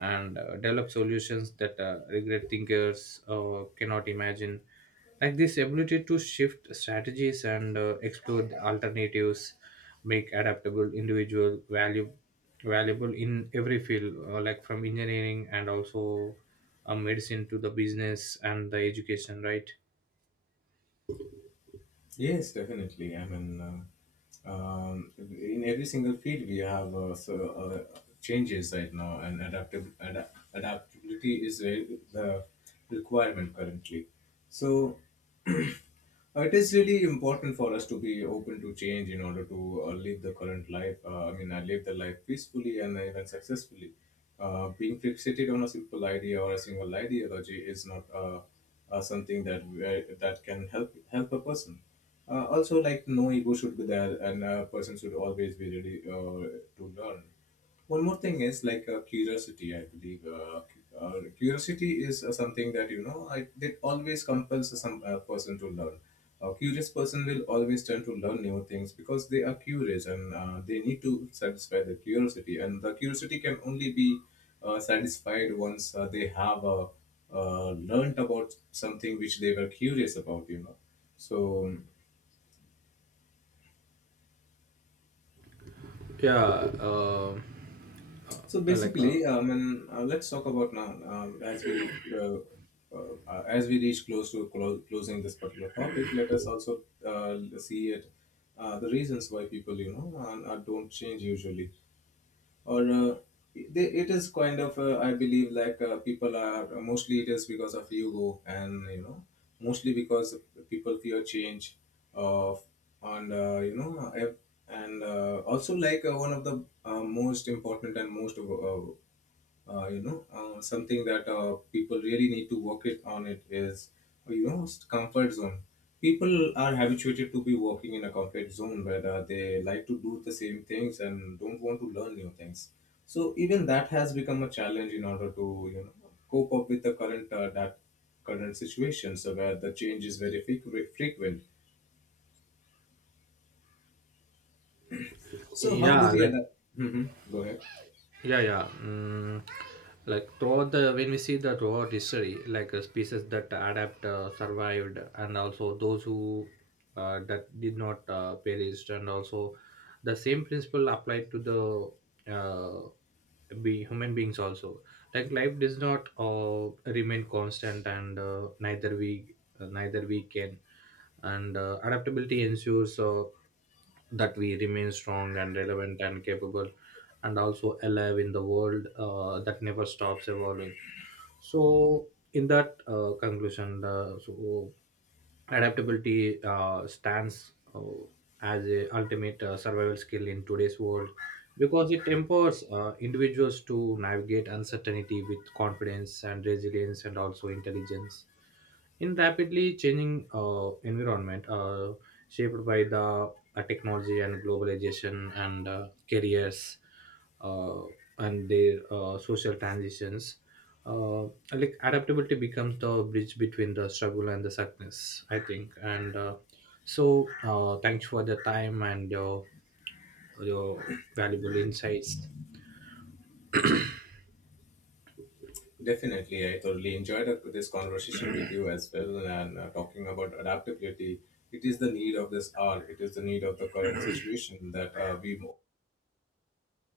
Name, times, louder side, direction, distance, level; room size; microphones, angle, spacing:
voice 1, 0.0-4.6 5.2-12.1 12.6-16.3 16.9-19.6 21.1-21.4 85.6-89.2 91.5-92.2 95.7-96.5 145.2-146.3 147.6-147.8 148.1-156.5 157.0-161.9 162.3-162.9 163.5-169.2 169.6-170.6 171.2-173.3 174.1-180.7 181.0-182.1 182.3-184.7 185.5-187.5 187.7-188.1 188.4-191.1 191.6-198.2 199.0-202.0 202.3-207.9 208.2-210.3 210.9-216.4 216.9-219.4 220.4-220.9 221.2-222.1 222.8-223.0 223.5-224.1 225.2-225.5 228.1-228.6 233.8-234.3, right 3 dB, 50° right, 0.6 m, -30 dB
voice 2, 22.2-23.9 24.4-32.5 32.9-34.0 34.5-35.0 35.5-35.8 36.3-43.9 44.4-48.4 48.9-51.8 52.3-57.2 57.9-60.7 60.9-66.0 66.4-74.2 74.6-76.9 77.3-78.5 78.7-80.7 81.2-81.9 88.3-92.5 92.9-98.1 98.6-101.7 102.7-103.2 103.5-109.2 109.6-111.7 112.1-112.6 113.0-114.3 114.7-118.9 119.7-123.9 124.3-125.6 126.0-132.7 133.1-135.9 136.3-137.8 138.3-141.4 144.9-145.1 145.5-146.5 146.8-147.6 175.2-175.6 180.2-180.3 180.6-181.2 191.0-191.4 192.0-192.1 195.2-195.3 197.8-198.0 204.0-204.4 205.3-205.7 215.3-215.5 215.9-216.1 217.3-217.5 218.4-218.5 219.8-220.3 220.8-221.0 221.4-221.7 222.1-223.5 225.8-231.2 231.6-235.5, left 3 dB, 40° left, 0.4 m, -32 dB
3.3 x 2.6 x 3.5 m
head